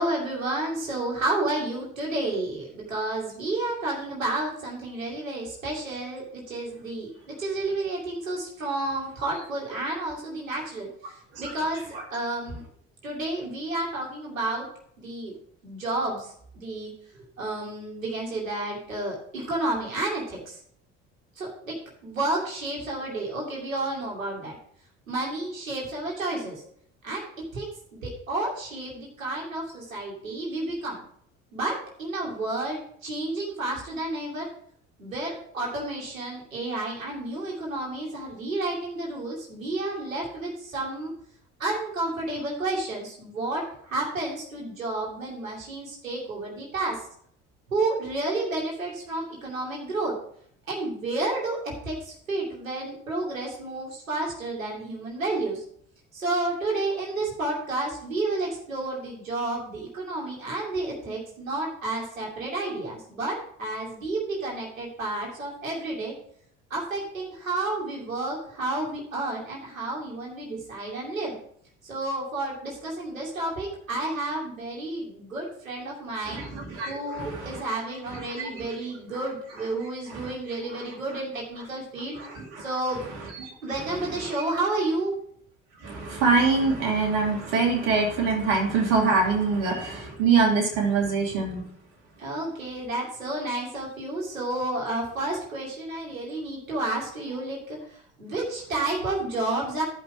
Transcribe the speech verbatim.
Hello everyone, so how are you today? Because we are talking about something really very special, which is the which is really very I think so strong, thoughtful, and also the natural. Because um, today we are talking about the jobs, the um, we can say that uh, economy and ethics. So, like, work shapes our day. Okay, we all know about that. Money shapes our choices. And ethics, they all shape the kind of society we become. But in a world changing faster than ever, where automation, A I, and new economies are rewriting the rules, we are left with some uncomfortable questions. What happens to job when machines take over the tasks? Who really benefits from economic growth? And where do ethics fit when progress moves faster than human values? So, today in this podcast, we will explore the job, the economy, and the ethics not as separate ideas but as deeply connected parts of everyday, affecting how we work, how we earn, and how even we decide and live. So, for discussing this topic, I have very good friend of mine who is having a really very good, who is doing really very good in technical field. So, welcome to the show. How are you? Fine, and I'm very grateful and thankful for having uh, me on this conversation. Okay, that's so nice of you. So, uh, first question I really need to ask to you, like, which type of jobs are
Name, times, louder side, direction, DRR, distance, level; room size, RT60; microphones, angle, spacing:
voice 1, 0.0-10.9 11.4-11.8 12.1-12.6 13.0-14.7 15.0-15.3 15.6-16.9 17.4-20.4 21.4-21.7 22.0-24.5 25.1-26.6 27.0-27.3 27.5-27.7 27.9-31.0 31.5-34.5 35.0-41.1 41.6-43.6 43.9-47.0 47.7-50.1 50.7-55.6 56.1-66.1 66.7-71.4 71.8-76.4 76.9-82.2 82.6-83.0 83.6-85.1 92.2-99.8, right 2 dB, 90° right, -3 dB, 2.4 m, -31 dB
voice 2, 76.3-77.6 78.4-78.5 80.1-80.3 82.2-82.6 83.4-83.5 85.8-91.6, right 4 dB, 65° right, -1 dB, 2.2 m, -24 dB
13.5 x 5.4 x 3.7 m, 0.64 s
figure-of-eight pair, 60°, 39 cm